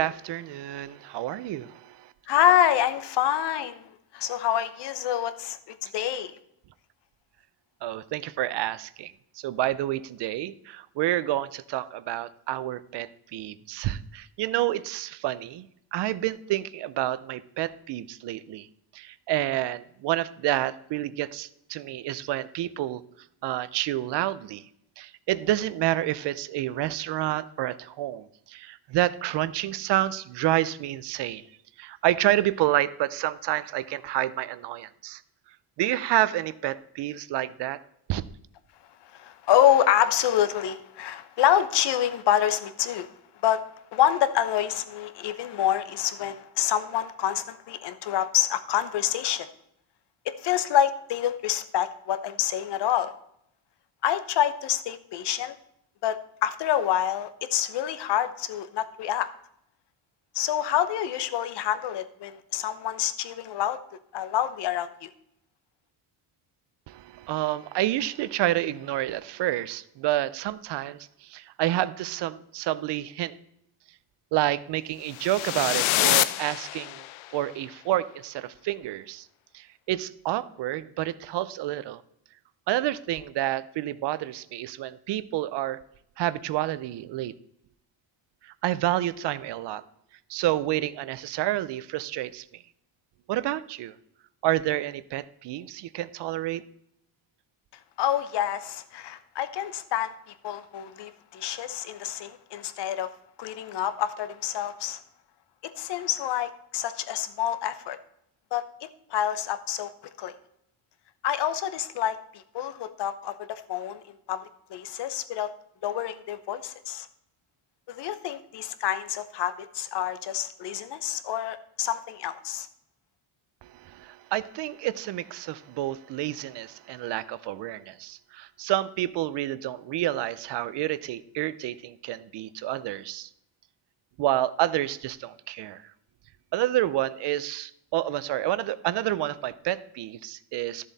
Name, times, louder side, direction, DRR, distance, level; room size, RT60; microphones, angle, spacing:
voice 1, 0.0-2.1 7.8-15.7 15.9-18.7 18.9-23.0 23.4-24.6 25.0-31.4 31.8-35.2 35.8-37.8 38.1-38.2 66.9-73.4 74.3-77.0 77.3-79.3 79.5-82.0 82.7-85.8 86.2-87.3 88.4-89.8 90.3-92.6 93.3-93.9 94.4-96.6 123.6-133.3 134.2-135.9 136.5-140.9, right 14 dB, 60° right, 17 dB, 0.6 m, -29 dB
voice 2, 2.3-6.3 39.0-43.1 43.4-43.6 43.9-49.5 50.2-53.1 54.0-55.5 56.0-59.3 60.3-63.8 64.1-65.1 98.0-103.1 103.4-105.0 105.6-108.0 108.5-109.9 110.2-110.3 111.2-114.4 114.7-115.5 115.8-117.1 117.9-122.7, left 11 dB, 60° left, 12 dB, 1.0 m, -27 dB
sound 1, 75.1-77.3, left 15 dB, 90° left, 0.7 m, -26 dB
13.0 x 7.3 x 4.1 m, 0.75 s
cardioid pair, 150°, 47 cm